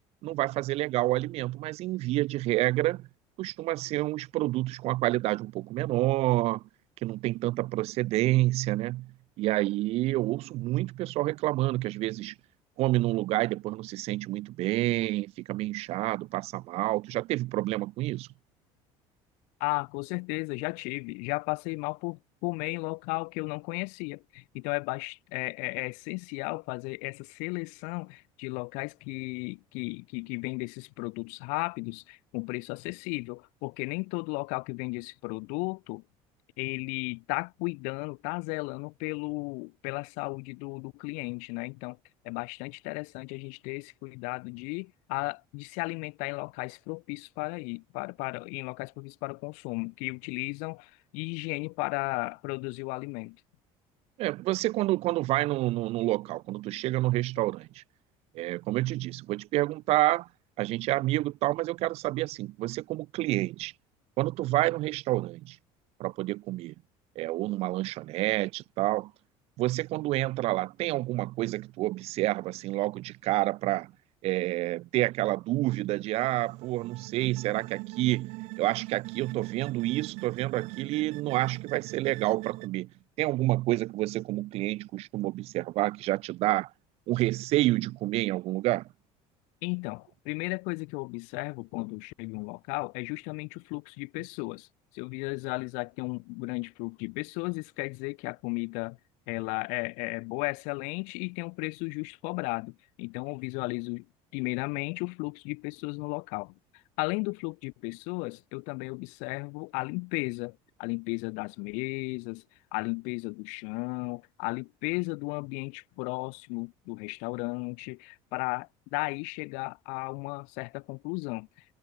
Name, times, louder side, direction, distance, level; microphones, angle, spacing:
voice 1, 0.2-3.1 3.4-6.6 7.0-9.1 9.4-12.3 12.8-18.3 54.2-57.8 58.3-60.3 60.6-63.7 64.2-65.6 66.0-66.7 67.2-69.1 69.6-73.9 74.2-82.9 83.2-86.7 87.1-88.8, right 17 dB, 55° right, 0.8 m, -28 dB
voice 2, 19.6-36.0 36.6-42.0 42.2-53.4 89.6-94.7 94.9-99.0 99.3-104.1 104.3-106.6 107.0-112.4 112.7-121.5, left 33 dB, 80° left, 2.1 m, -35 dB
sound 1, 76.1-82.7, right 26 dB, 70° right, 2.8 m, -42 dB
cardioid pair, 150°, 13 cm